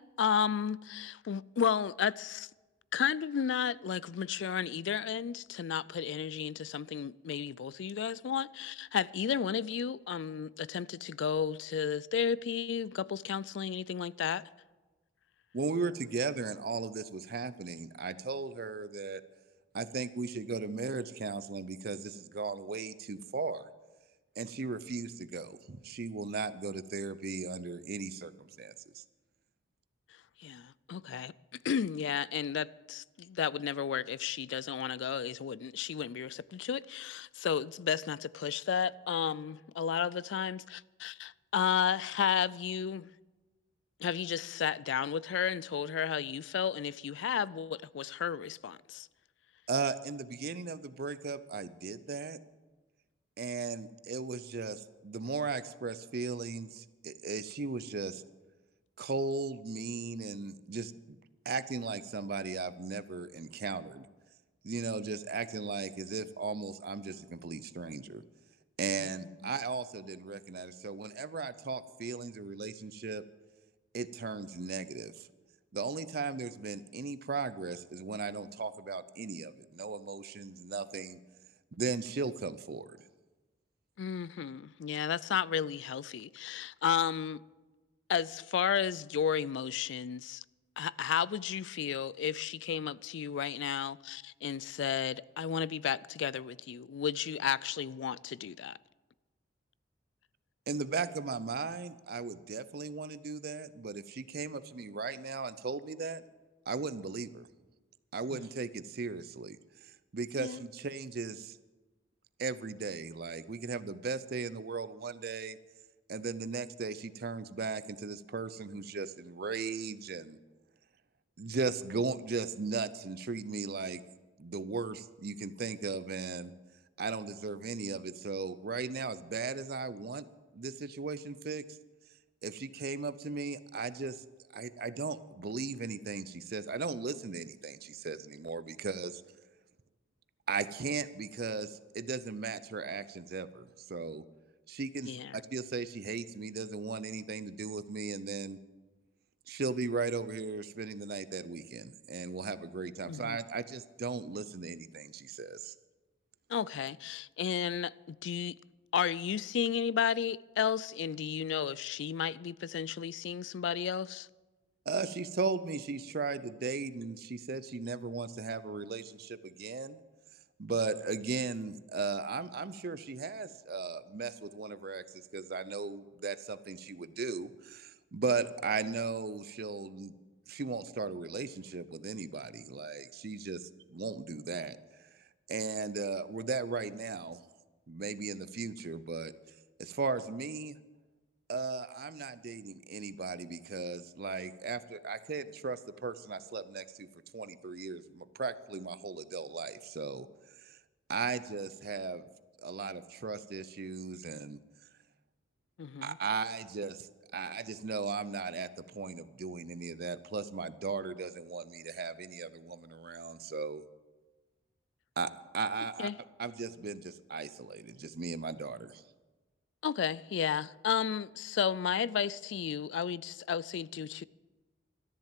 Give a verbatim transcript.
Um, w- well, that's kind of not like mature on either end to not put energy into something maybe both of you guys want. Have either one of you um attempted to go to therapy, couples counseling, anything like that? When we were together and all of this was happening, I told her that I think we should go to marriage counseling because this has gone way too far. And she refused to go. She will not go to therapy under any circumstances. Yeah. Okay. Yeah, and that that would never work if she doesn't want to go. It wouldn't. She wouldn't be receptive to it. So it's best not to push that. Um, a lot of the times. Uh, have you have you just sat down with her and told her how you felt? And if you have, what was her response? Uh, in the beginning of the breakup, I did that. And it was just, the more I expressed feelings, it, it, she was just cold, mean, and just acting like somebody I've never encountered. You know, just acting like as if almost I'm just a complete stranger. And I also didn't recognize it. So whenever I talk feelings or relationship, it turns negative. The only time there's been any progress is when I don't talk about any of it. No emotions, nothing. Then she'll come forward. Hmm. Yeah, that's not really healthy. Um, as far as your emotions, h- how would you feel if she came up to you right now and said, I want to be back together with you? Would you actually want to do that? In the back of my mind, I would definitely want to do that. But if she came up to me right now and told me that, I wouldn't believe her. I wouldn't take it seriously because Yeah. she changes every day. Like we can have the best day in the world one day, and then the next day she turns back into this person who's just enraged and just going just nuts and treat me like the worst you can think of, and I don't deserve any of it. So right now, as bad as I want this situation fixed, if she came up to me, I just I, I don't believe anything she says. I don't listen to anything she says anymore because I can't, because it doesn't match her actions ever. So she can, Yeah. like she'll say she hates me, doesn't want anything to do with me, and then she'll be right over here spending the night that weekend, and we'll have a great time. So I, I just don't listen to anything she says. Okay. And do you, are you seeing anybody else? And do you know if she might be potentially seeing somebody else? Uh, she's told me she's tried to date, and she said she never wants to have a relationship again. But again, uh, I'm I'm sure she has uh, messed with one of her exes because I know that's something she would do. But I know she'll she won't start a relationship with anybody. Like she just won't do that. And uh, we're that right now, maybe in the future. But as far as me, uh, I'm not dating anybody because, like, after I can't trust the person I slept next to for twenty-three years, m- practically my whole adult life. So I just have a lot of trust issues, and Mm-hmm. I, I just I I just know I'm not at the point of doing any of that. Plus, my daughter doesn't want me to have any other woman around, so I I, I Okay. I- I've just been just isolated, just me and my daughter. Okay. Yeah. Um. So my advice to you, I would just I would say do two.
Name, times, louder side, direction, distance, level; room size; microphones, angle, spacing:
voice 1, 0.0-2.5 2.9-14.5 30.4-31.3 31.6-43.1 44.0-49.1 84.0-87.4 88.1-90.4 90.8-98.8 108.3-108.4 110.4-110.6 145.1-145.4 153.1-153.4 156.5-158.5 158.9-164.3 205.8-206.2 216.0-216.2 219.8-224.2, left 8 dB, 75° left, 0.3 m, -33 dB
voice 2, 15.5-19.2 19.7-23.7 24.4-29.0 49.7-52.4 53.4-58.2 59.0-61.2 61.5-64.1 64.6-68.2 68.8-73.2 73.9-75.3 75.7-81.2 81.7-83.0 100.7-106.2 106.7-107.5 108.1-111.6 112.4-115.6 116.1-120.4 121.4-124.0 124.4-126.5 127.0-130.3 130.5-131.6 132.4-134.2 134.5-139.2 140.5-144.2 144.7-148.6 149.5-155.7 164.9-170.0 170.6-180.1 180.5-184.8 185.5-187.4 187.9-189.3 189.8-190.8 191.5-197.1 197.3-200.3 200.6-200.8 201.1-202.3 202.6-204.6 206.0-213.8 215.2-216.1 216.4-219.0, right 4 dB, 55° right, 0.6 m, -37 dB
13.5 x 10.5 x 7.4 m
head